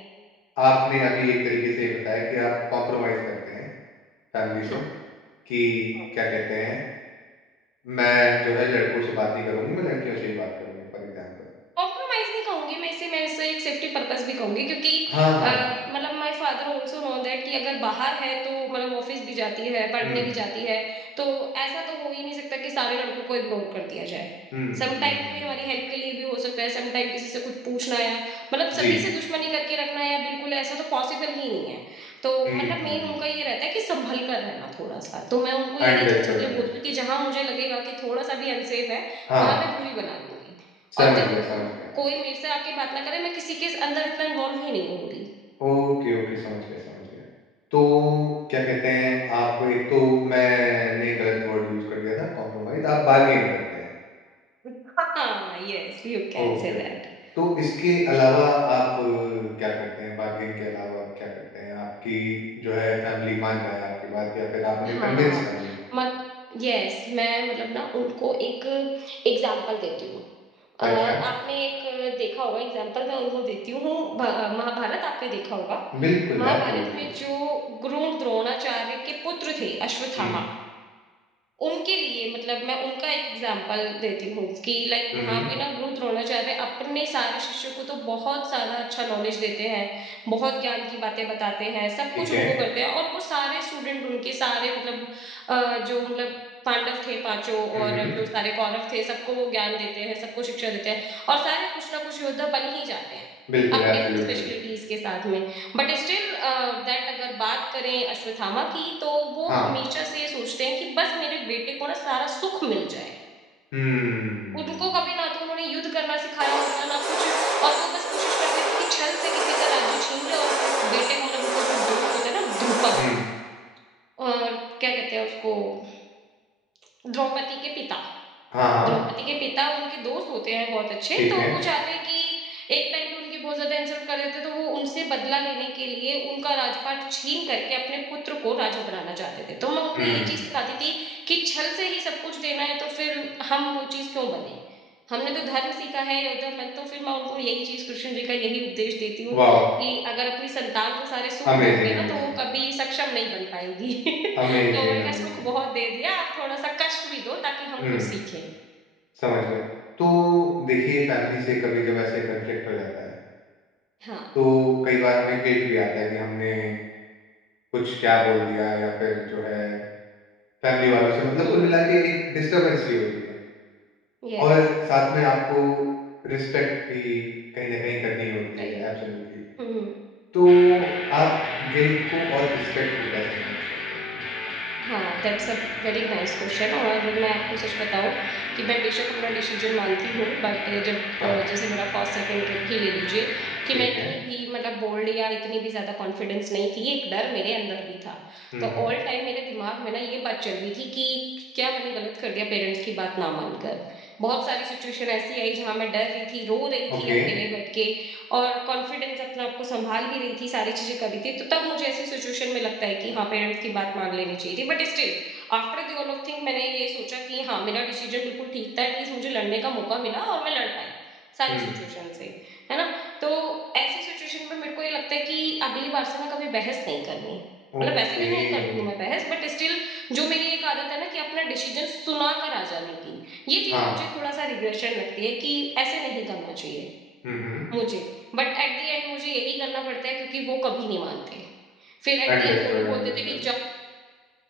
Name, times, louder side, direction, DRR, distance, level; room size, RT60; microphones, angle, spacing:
voice 1, 0.6-3.7 4.3-4.8 5.5-6.8 7.8-11.3 15.1-15.5 20.0-20.2 24.5-25.1 28.7-29.0 32.5-33.1 35.8-36.6 39.3-39.5 40.9-41.9 45.6-47.0 47.7-53.9 56.3-56.8 57.4-61.3 61.5-65.7 70.8-71.2 75.9-77.1 80.2-80.4 85.1-85.4 92.3-92.5 97.7-98.1 103.5-104.4 109.5-109.7 113.7-114.8 122.9-123.2 128.5-128.9 131.2-131.5 139.9-140.4 149.3-149.6 151.4-152.1 154.4-155.3 157.8-158.1 159.2-159.6 160.0-163.1 164.3-166.8 167.7-169.8 170.6-173.3 174.4-175.8 176.2-177.3 177.5-179.4 180.3-181.3 181.6-183.6 183.9-184.0 191.2-191.3 193.9-194.1 198.5-198.8 206.9-207.3 221.5-221.7 227.7-227.9 228.2-228.8 233.7-233.9 237.2-237.6 242.3-243.4, left 2 dB, 80° left, -3 dB, 0.7 m, -23 dB
voice 2, 11.8-24.3 24.7-40.5 41.0-41.1 41.5-41.7 41.9-45.3 54.6-56.9 57.3-57.4 64.8-65.4 65.9-66.2 66.5-70.2 70.8-75.8 76.4-80.5 81.6-96.3 96.6-103.3 103.7-104.0 104.3-113.1 114.5-123.0 124.2-126.0 127.0-128.1 128.8-144.6 145.1-149.4 149.8-158.5 164.0-164.3 171.4-171.8 174.2-174.5 178.6-178.9 179.6-180.0 184.8-220.9 221.4-227.4 227.8-236.9 237.7-241.5 241.8-243.5, right 3 dB, 50° right, 1 dB, 0.6 m, -28 dB
sound 1, 116.4-123.0, right 2 dB, 70° right, 1.0 m, -25 dB
sound 2, 180.4-193.8, left 2 dB, 50° left, 0.5 m, -31 dB
4.5 x 2.4 x 2.2 m, 1.4 s
hypercardioid pair, 70°, 0 cm